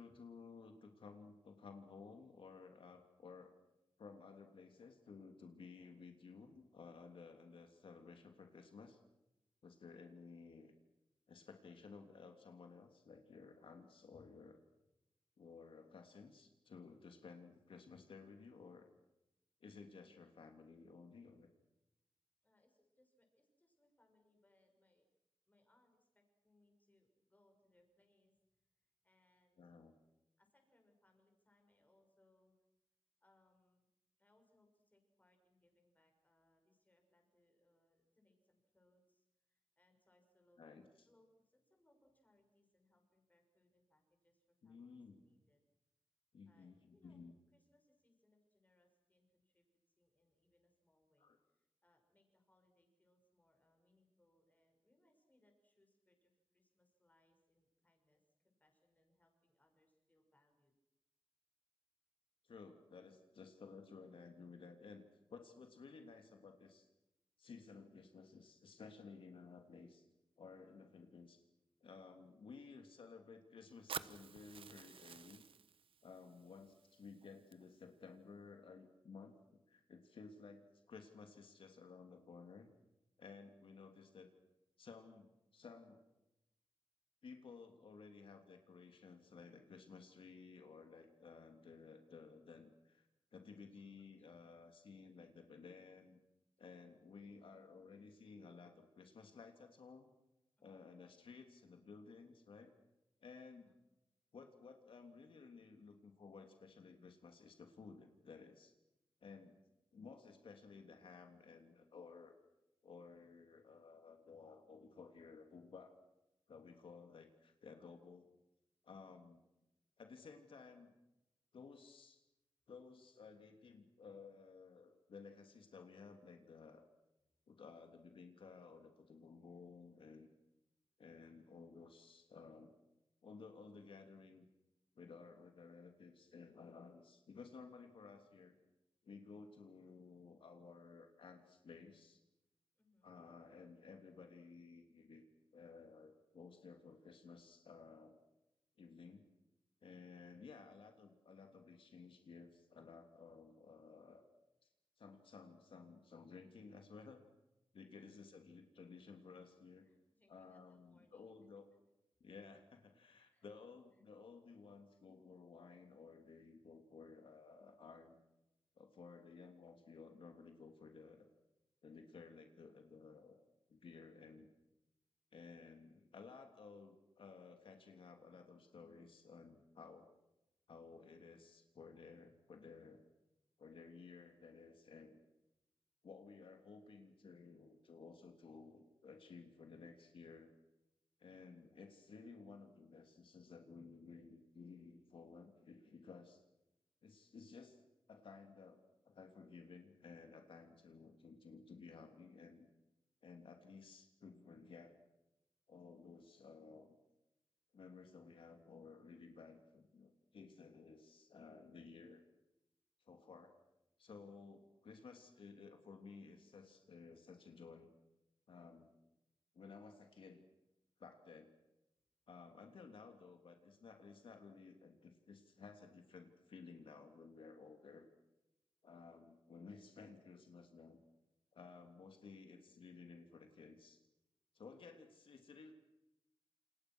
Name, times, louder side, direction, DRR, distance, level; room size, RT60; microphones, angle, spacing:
voice 1, 0.0-3.5 4.0-9.0 9.6-10.7 11.3-14.6 15.4-18.9 19.6-21.5 29.6-29.9 40.6-41.1 44.6-45.2 46.3-47.3 51.2-51.4 62.4-65.0 65.3-66.9 67.4-70.1 70.4-71.4 71.8-75.4 76.0-79.4 79.7-82.7 83.2-84.3 84.8-86.0 87.2-96.2 96.6-100.1 100.6-102.7 103.2-103.7 104.3-108.7 109.2-109.5 109.9-112.4 112.8-116.0 116.5-118.2 118.8-119.4 120.0-120.9 121.5-122.2 122.7-126.8 127.5-130.3 131.0-132.7 133.2-134.4 134.9-138.5 139.0-142.2 143.0-145.2 145.5-148.2 148.8-149.2 149.8-154.2 154.6-154.7 155.0-157.3 157.7-159.8 160.3-161.6 162.2-168.2 168.8-171.2 171.8-173.4 173.7-174.5 175.3-180.1 180.7-183.0 183.6-185.2 186.0-190.5 191.2-196.4 197.0-197.8 198.1-202.7 203.2-204.9 205.7-207.0 207.7-212.2 213.0-213.5 214.0-217.9 218.5-218.9 219.5-220.4 221.0-221.6 222.3-228.1 228.8-231.0 231.5-234.0 234.5-235.7, left 5 dB, 75° left, 5 dB, 3.1 m, -56 dB
voice 2, 22.4-25.0 25.5-29.6 30.4-32.6 33.2-33.9 34.2-40.6 41.0-45.6 46.5-47.2 47.5-49.7 50.0-60.7 76.3-76.6 93.7-93.9 94.2-94.3 100.6-100.9 103.5-103.8 109.9-110.0 127.2-127.4 142.7-143.1 157.8-158.2 159.8-161.3 163.3-163.5, left 1 dB, 20° left, 3 dB, 6.2 m, -76 dB
Fire, 73.9-77.9, right 7 dB, 85° right, 1.2 m, -51 dB
29.5 x 29.0 x 6.3 m, 0.90 s
wide cardioid pair, 180°, 9 cm